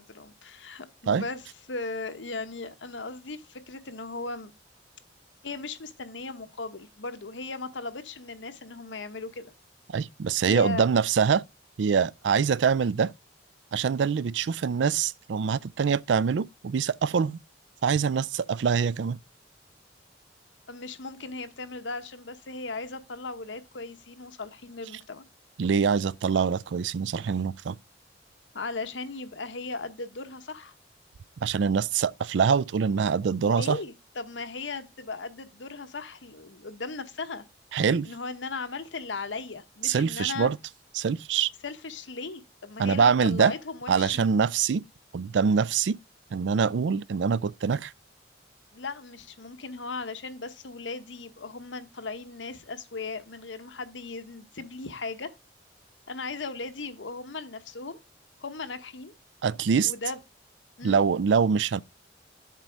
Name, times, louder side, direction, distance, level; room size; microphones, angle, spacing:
voice 1, 0.0-4.5 5.4-9.5 10.4-10.9 20.7-25.2 28.5-30.7 33.4-37.4 38.0-40.5 41.6-44.4 48.7-55.3 56.1-58.0 58.4-59.1 59.8-60.2 60.8-61.0, left 3 dB, 85° left, 1.1 m, -37 dB
voice 2, 9.9-11.4 11.8-13.1 13.7-17.4 17.8-19.2 25.6-27.8 31.4-33.8 37.7-38.1 39.8-40.6 40.9-41.5 42.8-43.5 43.9-44.8 45.1-46.0 46.3-47.9 59.4-59.9 60.8-61.8, right 6 dB, 75° right, 0.4 m, -24 dB
7.5 x 5.2 x 4.6 m
head